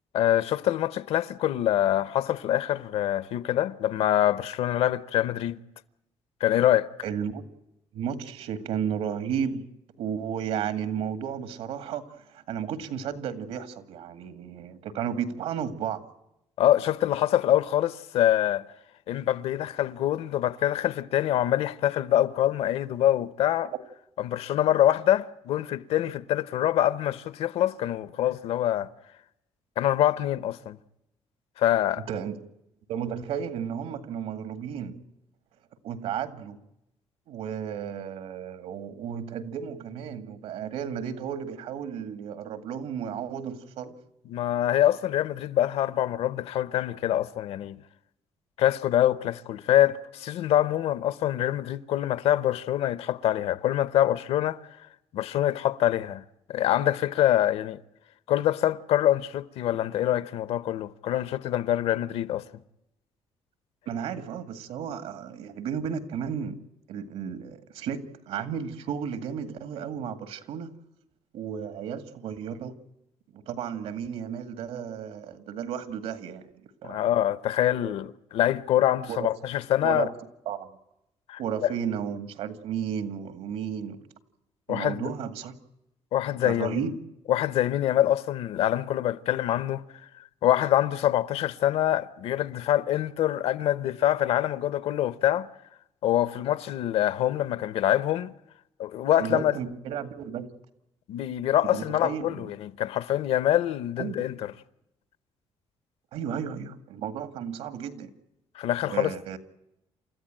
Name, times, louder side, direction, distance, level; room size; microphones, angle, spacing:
voice 1, 0.1-5.6 6.4-6.9 16.6-18.6 19.1-23.7 24.2-28.9 29.8-30.8 31.6-32.0 44.3-47.8 48.6-54.6 55.1-56.2 56.5-57.8 58.3-62.4 76.8-80.1 81.3-81.7 84.7-85.1 86.1-87.0 87.3-89.8 90.4-95.5 96.0-98.3 98.8-99.5 101.1-104.4 108.5-109.1, left 12 dB, 75° left, 0.9 m, -25 dB
voice 2, 7.0-7.4 7.9-9.7 10.0-16.0 23.6-23.8 32.0-32.4 32.9-35.0 35.8-36.6 37.3-44.0 63.9-66.6 66.9-70.8 71.3-72.8 73.3-77.1 77.8-77.9 79.1-79.3 79.8-80.1 80.5-80.7 81.4-84.0 84.7-85.5 86.4-86.9 99.2-100.5 101.7-102.5 104.0-104.3 106.1-108.1 108.9-109.4, right 8 dB, 85° right, 2.0 m, -33 dB
29.0 x 14.5 x 8.9 m
cardioid pair, 180°, 10 cm